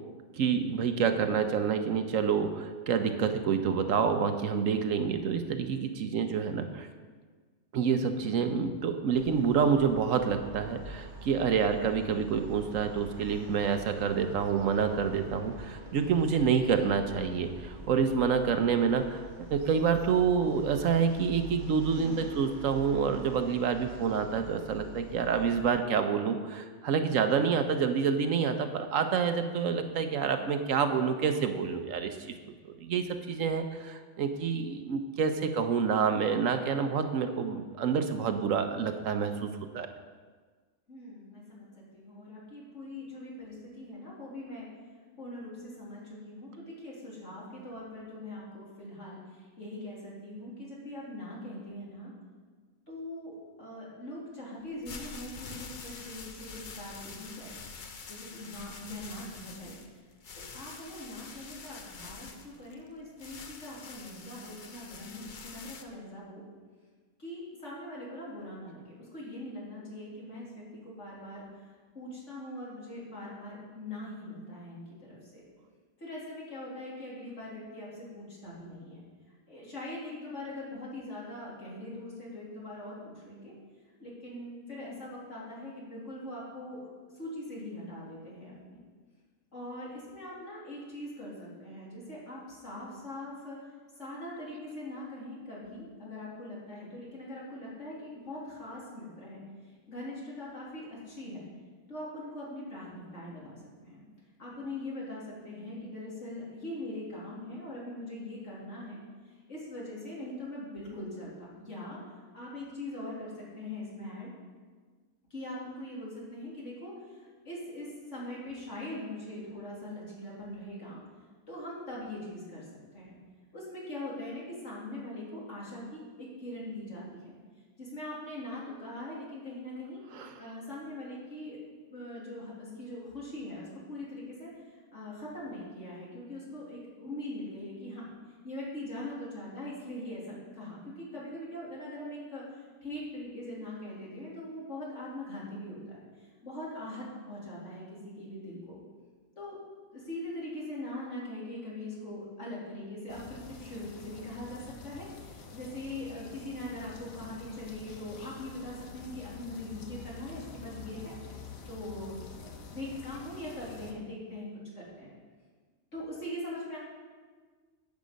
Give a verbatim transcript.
कि भाई क्या करना है, चलना है कि नहीं, चलो क्या दिक्कत है कोई तो बताओ, बाकी हम देख लेंगे। तो इस तरीके की चीज़ें जो है ना, ये सब चीज़ें तो, लेकिन बुरा मुझे बहुत लगता है कि अरे यार कभी कभी कोई पूछता है तो उसके लिए मैं ऐसा कर देता हूँ, मना कर देता हूँ, जो कि मुझे नहीं करना चाहिए। और इस मना करने में ना कई बार तो ऐसा है कि एक एक दो दो दिन तक सोचता हूँ, और जब अगली बार भी फ़ोन आता है तो ऐसा लगता है कि यार अब इस बार क्या बोलूँ। हालाँकि ज़्यादा नहीं आता, जल्दी जल्दी नहीं आता, पर आता है जब तो लगता है कि यार अब मैं क्या बोलूँ, कैसे बोलूँ यार इस चीज़ को। तो यही सब चीज़ें हैं कि कैसे कहूँ ना, मैं ना कहना बहुत मेरे को अंदर से बहुत बुरा लगता है, महसूस होता है। हुँ, मैं समझ सकती हूँ और आपकी पूरी जो भी परिस्थिति है ना, वो भी मैं पूर्ण रूप से समझ चुकी हूँ। तो देखिए, सुझाव के तौर पर तो मैं आपको फ़िलहाल यही कह सकती हूँ कि जब भी आप ना कहते हैं ना, तो अ, लोग चाहते ज़रूर हैं कि देखिए स्पष्ट रूप से कुछ बात कही जाए। जैसे कि हाँ या ना कहा जाए। तो आप है ना, ना कहने का अभ्यास जो करें वो इस तरीके का आपका लहज़ा हो, इतना नरम सुनहरा सा लहज़ा हो कि सामने वाले को ना बुरा ना लगे। उसको ये नहीं लगना चाहिए कि मैं इस व्यक्ति को बार-बार पूछता हूँ और मुझे बार-बार ना ही मिलता है इनकी तरफ से। फिर ऐसे में क्या होता है कि अगली बार व्यक्ति आपसे पूछता भी नहीं है। ए, शायद एक दो बार अगर बहुत ही ज़्यादा गहरे दोस्त हैं तो एक दो बार और पूछ लेंगे। लेकिन फिर ऐसा वक़्त आता है कि बिल्कुल वो आपको सूची से ही हटा देते हैं अपनी। और इसमें आप ना एक चीज़ कर सकते हैं, जैसे आप साफ-साफ सादा तरीके से ना कहें कभी अगर आपको लगता है तो, लेकिन अगर आपको लगता है कि एक बहुत ख़ास मित्र हैं, घनिष्ठता काफ़ी अच्छी है, तो आप उनको अपनी प्राथमिकताएँ बता सकते हैं। आप उन्हें ये बता सकते हैं कि दरअसल ये मेरे काम हैं और अभी मुझे ये करना है, इस वजह से नहीं तो मैं बिल्कुल चलता। या आप एक चीज़ और कर सकते हैं इसमें ऐड, कि आप उनको ये बोल सकते हैं कि देखो इस इस समय पे शायद मुझे थोड़ा-सा लचीलापन रहेगा, तो हम तब ये चीज़ कर सकते हैं। उसमें क्या होता है ना कि सामने वाले को आशा की एक किरण दी जाती है, जिसमें आपने ना तो कहा है लेकिन कहीं न कहीं अ, सामने वाले की अ, जो ह उसकी जो खुशी है उसको पूरी तरीके से अ, ख़त्म नहीं किया है, क्योंकि उसको एक उम्मीद मिल गई है कि हाँ, ये व्यक्ति जाना तो चाहता है इसलिए ही ऐसा कहा। क्योंकि कभी-कभी क्या होता है ना, अगर हम एक ठेठ तरीके से ना कह देते हैं तो वो बहुत आत्मघाती भी होता है, बहुत आहत पहुँचाता है किसी के भी दिल को। तो सीधे तरीके से ना ना कह के कभी इसको अलग तरीके से अप्रत्यक्ष रूप से भी कहा जा सकता है। जैसे अ, किसी ने अगर आपको कहा कि चलिए, तो आप ये बता सकते हैं कि अभी मुझे ये करना है, इसके पास ये है, तो अ, देखता हूँ या करते हैं, देखते हैं, कुछ करते हैं। तो उससे ये समझ में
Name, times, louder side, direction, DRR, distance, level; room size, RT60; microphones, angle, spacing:
voice 1, 0.3-6.9 7.7-32.3 32.6-39.9 130.1-130.3, right 6 dB, 75° right, 8 dB, 1.1 m, -28 dB
sound 1, 9.1-25.8, right 2 dB, 40° right, 1.1 m, -46 dB
voice 2, 21.9-22.3 40.9-44.7 45.2-52.1 52.9-59.8 60.3-66.4 67.2-75.4 76.0-79.0 79.5-83.5 84.0-86.8 87.1-88.8 89.5-93.6 94.0-99.4 99.9-101.5 101.9-104.0 104.4-109.0 109.3-112.0 112.3-114.3 115.3-121.0 121.5-122.7 122.9-123.1 123.5-127.4 127.8-130.0 130.4-131.6 131.9-138.1 138.4-146.0 146.4-148.8 149.4-149.6 149.9-164.5 164.7-165.1 165.9-166.8, left 1 dB, 60° left, -6 dB, 3.3 m, -42 dB
sound 2, 54.6-65.8, left 5 dB, 45° left, 0.7 m, -46 dB
sound 3, 153.1-163.9, left 5 dB, 80° left, 1.5 m, -47 dB
10.5 x 7.4 x 5.2 m, 1.5 s
omnidirectional pair, 1.4 m